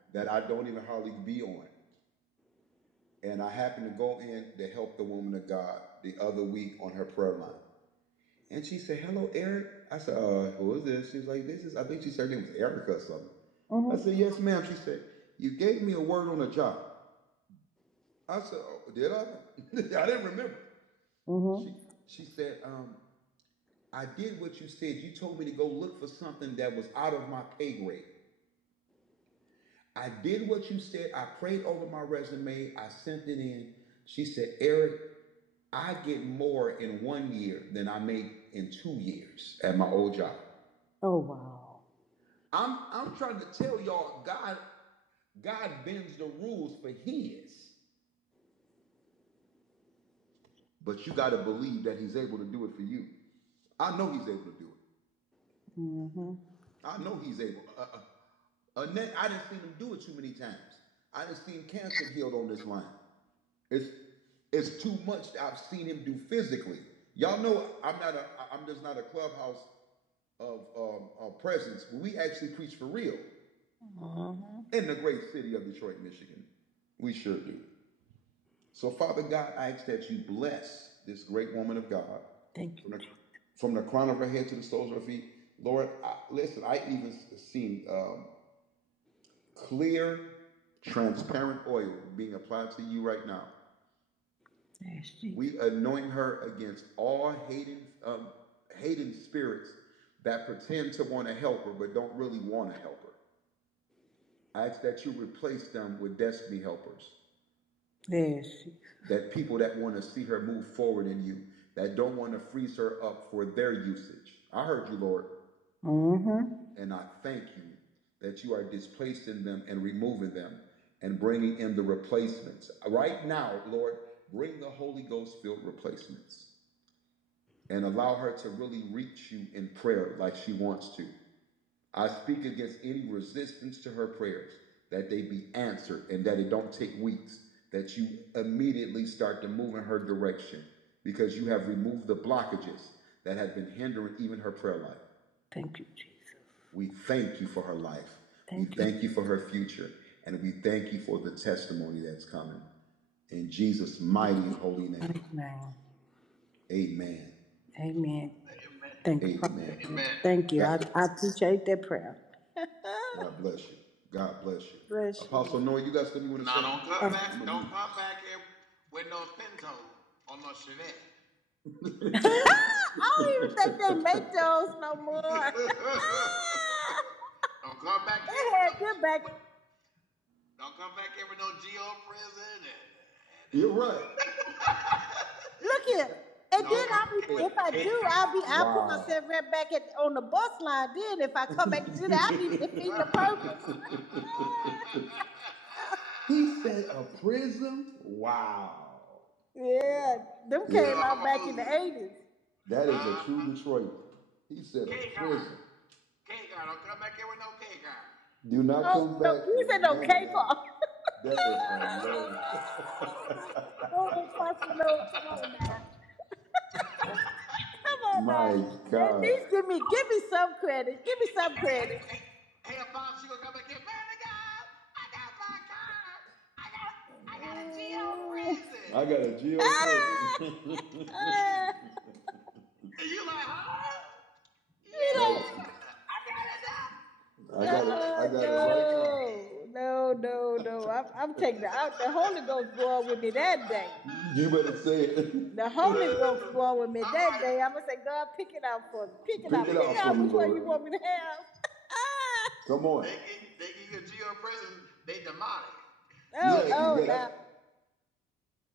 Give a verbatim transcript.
that I don't even hardly be on. And I happened to go in to help the woman of God the other week on her prayer line. And she said, hello, Eric. I said, uh, who is this? She was like, this is, I think she said her name was Erica or something. Mm-hmm. I said, yes, ma'am. She said, you gave me a word on the job. I said, oh, did I? I didn't remember. Mm-hmm. She, she said, um, I did what you said. You told me to go look for something that was out of my pay grade. I did what you said. I prayed over my resume. I sent it in. She said, Eric, I get more in one year than I make in two years at my old job. Oh, wow. I'm I'm trying to tell y'all, God, God bends the rules for his. But you got to believe that he's able to do it for you. I know he's able to do it. Mm-hmm. I know he's able. Uh, uh, Annette, I didn't see him do it too many times. I didn't see him cancer healed on this line. It's it's too much I've seen him do physically. Y'all know I'm not a I'm just not a clubhouse of um, uh, presence. We actually preach for real mm-hmm. in the great city of Detroit, Michigan. We sure do. So, Father God, I ask that you bless this great woman of God. Thank you. From the, from the crown of her head to the soles of her feet. Lord, I, listen, I even seen um, clear, transparent oil being applied to you right now. We anoint her against all hating, um, hating spirits that pretend to want to help her but don't really want to help her. I ask that you replace them with destiny helpers. Yes. That people that want to see her move forward in you, that don't want to freeze her up for their usage. I heard you, Lord. Mm-hmm. And I thank you that you are displacing them and removing them and bringing in the replacements. Right now, Lord, bring the Holy Ghost-filled replacements and allow her to really reach you in prayer like she wants to. I speak against any resistance to her prayers, that they be answered and that it don't take weeks, that you immediately start to move in her direction because you have removed the blockages that have been hindering even her prayer life. Thank you, Jesus. We thank you for her life. Thank we you. thank you for her future. And we thank you for the testimony that's coming. In Jesus' mighty and holy name. Amen. Amen. Amen. Thank you. Amen. Amen. Thank you. I, I appreciate that prayer. God bless you. God bless you. Bless Apostle you. Noah, you got something you want to no, say? No, don't come back. Don't come back here with no pinto or no Chevette. I don't even think they make those no more. Don't come back here. They had good back. Don't come back here with no Geo prison. You're right. Look here. And no, then I'll be, if I do, I'll be, I'll wow. put myself right back at, on the bus line. Then if I come back to that, I'll be defeating the purpose. He said a prison? Wow. Yeah. Them came yeah. out back in the eighties. That is a true Detroit. He said a prison. K-car. Don't come back here with no K-car. Do not oh, come no, back. He said no K-car. That is hilarious. Oh, Pastor Noah, come on now. Come on, my now. God. At least give me, give me some credit. Give me some credit. Hey, hey, hey Bob, she gonna come back here. Man, God, I got my car. I got, I got a Geo prison. I got a Geo prison. And you like, huh? You know, I got it now. I got it. I got no, it right now. No, no, no. I'm, I'm taking the out. The Holy Ghost going with me that day. You better say it. The Holy Ghost going with me that day. I'm gonna say, God, pick it out for me. Pick it pick out. It pick out, out which one you want me to have. Come on. They can, they can get Geo prison. They demonic. Oh, yeah, oh, now.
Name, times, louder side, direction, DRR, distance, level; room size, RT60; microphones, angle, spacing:
voice 1, 0.1-1.7 3.2-7.6 8.5-13.3 13.9-15.0 15.4-16.8 18.3-19.4 19.7-20.6 22.1-22.9 23.9-28.0 29.7-33.7 34.1-34.9 35.7-38.3 38.5-40.4 42.5-44.6 45.4-47.7 50.8-53.1 53.8-54.7 56.8-58.0 58.8-60.6 61.1-62.9 63.7-63.9 64.5-66.8 67.2-69.6 70.4-73.2 74.7-76.4 77.0-77.6 78.7-82.2 82.8-83.0 83.6-85.2 85.6-88.2 89.6-90.2 90.8-93.5 95.3-98.3 98.7-99.7 100.2-102.9 104.5-107.1 109.0-115.2 116.8-117.8 118.2-120.6 121.0-123.9 124.3-126.5 127.7-131.1 131.9-134.6 134.9-137.4 137.7-140.6 141.0-145.0 146.7-152.6 153.3-155.2 156.7-157.3 159.2-159.7 160.6-160.7 163.1-163.8 164.1-164.7 165.2-166.6 167.3-168.0 171.6-172.5 173.2-174.2 183.5-184.1 186.7-186.8 187.3-187.4 187.7-187.8 188.5-189.1 191.5-195.1 196.3-199.2 199.9-200.2 200.7-200.9 202.7-204.0 204.5-205.5 208.4-210.2 211.2-212.3 213.0-214.5 215.7-215.8 218.1-219.3 227.4-227.7 228.9-230.0 230.4-231.3 232.8-232.9 235.1-235.4 236.4-236.7 237.4-239.2 240.6-240.7 241.4-241.5 244.0-245.5 245.8-246.0 248.9-250.7 252.7-253.1 256.4-257.3, right 9 dB, 75° right, 5 dB, 0.5 m, -33 dB
voice 2, 21.3-21.6 41.0-41.8 55.8-56.4 61.9-62.1 73.8-74.6 82.5-82.7 83.0-83.1 94.8-95.4 108.1-108.9 115.8-116.5 145.5-146.1 148.5-148.9 155.0-155.7 157.7-158.3 159.0-159.3 159.8-160.0 160.2-162.2 162.6-163.2 164.9-165.3 167.0-167.2 172.1-175.5 176.0-177.3 178.3-179.2 185.6-186.1 186.5-192.5 192.8-193.5 194.2-194.8 195.8-196.0 199.6-202.1 208.8-213.5 213.9-215.0 215.3-215.8 216.5-216.8 217.8-218.5 219.0-221.9 227.4-228.6 229.6-230.4 230.7-230.8 231.1-231.7 234.9-235.5 237.6-243.9 245.5-248.3 248.5-251.4 251.9-252.5 256.3-257.3, left 1 dB, 5° left, 10 dB, 0.3 m, -30 dB
voice 3, 158.5-159.0 159.6-160.2 166.4-168.5 168.9-169.9 170.3-171.1 175.1-177.1 177.6-178.8 180.6-183.6 184.0-186.0 186.6-187.0 187.3-187.4 187.7-188.5 192.4-192.5 192.8-197.0 200.8-201.8 202.9-203.5 204.9-205.5 206.3-208.1 211.5-214.7 215.1-215.7 216.7-217.7 219.8-219.9 221.1-222.2 222.6-224.7 224.9-226.2 226.6-226.9 227.3-229.0 231.3-231.4 233.0-234.2 234.8-236.9 237.6-238.1 238.4-239.4 241.7-244.8 245.8-246.7 247.0-247.5 249.6-250.0 253.0-256.8, right 1 dB, 10° right, 1 dB, 0.8 m, -38 dB
9.2 x 4.6 x 6.8 m, 1.0 s
cardioid pair, 110°, 17 cm